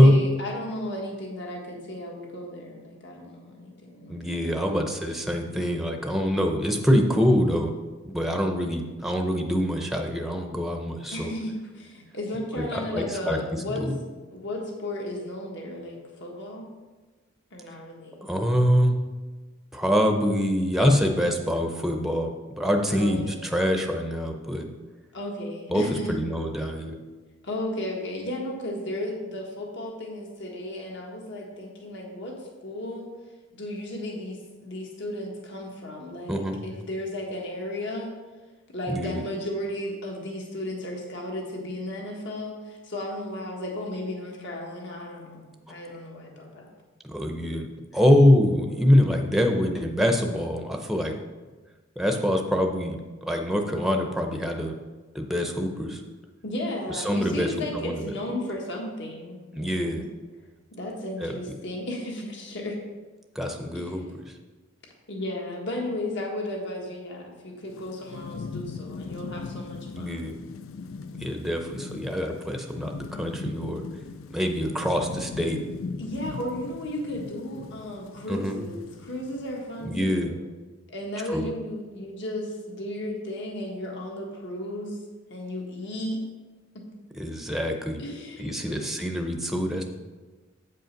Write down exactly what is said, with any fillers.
I don't know anything that I could say I would go there. Like, I don't know anything. Yeah, I was about to say the same thing. Like, I don't know. It's pretty cool though, but I don't really, I don't really do much out here. I don't go out much, so Is North but I Carolina like like a cycling some dude. what's what sport is known there? Like football or not really? Um, probably I'll say basketball, or football, but our team's Oh, trash right now. But okay. both is pretty known down here. Oh, okay, okay. Yeah, no, because there the football thing is today, and I was like thinking, like, what school do usually these these students come from? Like, Uh-huh. if there's like an area, like that Yeah. majority of these students are scouted to be in the N F L. So I don't know why I was like, oh, maybe North Carolina. I don't know. I don't know why I thought that. Oh yeah. Oh, even like that with in basketball, I feel like basketball is probably like North Carolina probably had the the best hoopers. Or Yeah, some it of the best seems hoopers, like not one it's of the best known hoopers. for something. Yeah, That's definitely. interesting for sure. Got some good hoopers. Yeah, but anyways, I would advise you, yeah, if you could go somewhere else, do so, and you'll have so much fun. Yeah. Yeah, definitely. So yeah, I gotta play something out the country or maybe across the state. Yeah, or you know what you could do? Um, hmm cruises. Cruises are fun Yeah, too. And that way true. you you just do your thing and you're on the cruise and you eat. Exactly. You see the scenery too. That's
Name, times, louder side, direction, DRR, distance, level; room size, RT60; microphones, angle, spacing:
voice 1, 0.0-4.7 11.1-13.8 14.3-16.7 17.5-18.2 22.9-23.5 25.1-26.2 27.4-33.1 33.5-38.1 38.7-46.7 56.4-60.0 60.7-62.8 63.7-64.0 65.1-70.2 76.0-80.4 80.9-85.0 85.3-86.2 86.7-86.8 88.0-88.8, left 1 dB, 60° left, 0 dB, 1.6 m, -34 dB
voice 2, 4.1-7.7 8.0-11.3 12.5-12.7 12.9-13.4 13.8-13.9 18.2-19.0 19.7-22.3 22.6-24.6 25.7-26.9 36.3-36.6 38.9-39.2 47.1-47.7 47.9-51.1 52.0-53.0 53.2-54.7 55.1-56.0 56.9-57.5 57.7-58.0 59.5-60.0 61.2-61.3 63.3-64.1 69.9-70.4 71.1-73.8 74.3-75.6 78.3-78.6 79.8-80.3 81.3-81.5 87.2-88.0 88.4-89.8, equal, ahead, 3 dB, 0.7 m, -24 dB
Thunderstorm / Rain, 67.7-79.9, left 4 dB, 80° left, 0.4 m, -39 dB
8.3 x 5.3 x 5.2 m, 1.3 s
head